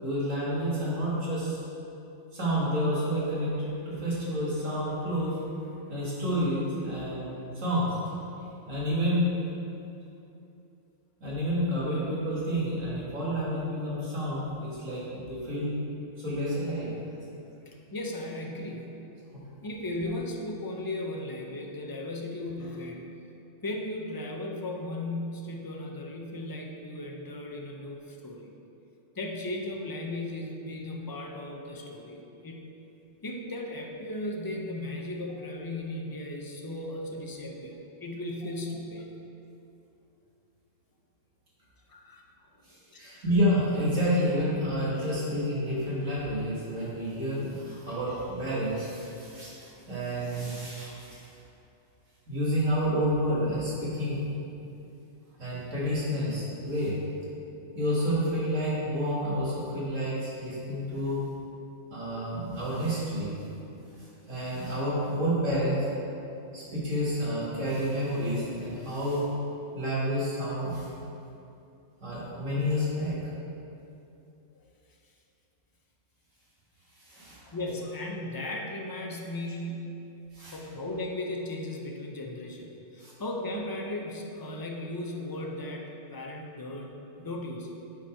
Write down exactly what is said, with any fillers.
Earth landings are not just sound, they also are connected to festivals, sound, clothes, and stories and songs. And even and even uh, when people think and if all language becomes sound, it's like they feel so less alive. Yes, I agree. If everyone spoke only a one language, the diversity would fade. When you travel from one state to another, you feel like you entered in a new story. That change of language is be the part of the story. It if that appears, then the magic of traveling in India is so also disappear. It will feel stupid. Yeah, exactly. Even uh, elders speak in different languages when we hear our parents and using our own word and speaking and traditional way. You also feel like warm, also feel like listening to um, our history and our own parents' speeches uh, carry memories and how language sound uh, many years back. Yes, and that reminds me of how language changes between generation. How grandparents uh, like use word that parents don't, don't use.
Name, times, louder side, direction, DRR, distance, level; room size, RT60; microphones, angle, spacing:
voice 1, 0.0-1.6 2.3-5.4 5.9-8.0 8.7-9.3 11.2-15.7 16.2-16.9 42.6-51.3 52.3-54.3 55.4-57.0 57.7-61.2 61.9-63.3 64.0-65.9 66.5-69.2 69.7-70.9 72.0-73.2 77.0-77.4 80.3-80.6 83.0-83.1, equal, 75° right, -8 dB, 2.4 m, -29 dB
voice 2, 17.7-19.1 19.6-23.0 23.6-28.5 29.2-32.7 33.2-39.0 41.9-42.2 42.9-43.2 74.5-74.7 77.5-80.1 80.5-86.9 87.2-87.7, left 1 dB, 30° left, 0 dB, 0.4 m, -36 dB
8.4 x 4.4 x 4.4 m, 2.7 s
omnidirectional pair, 1.3 m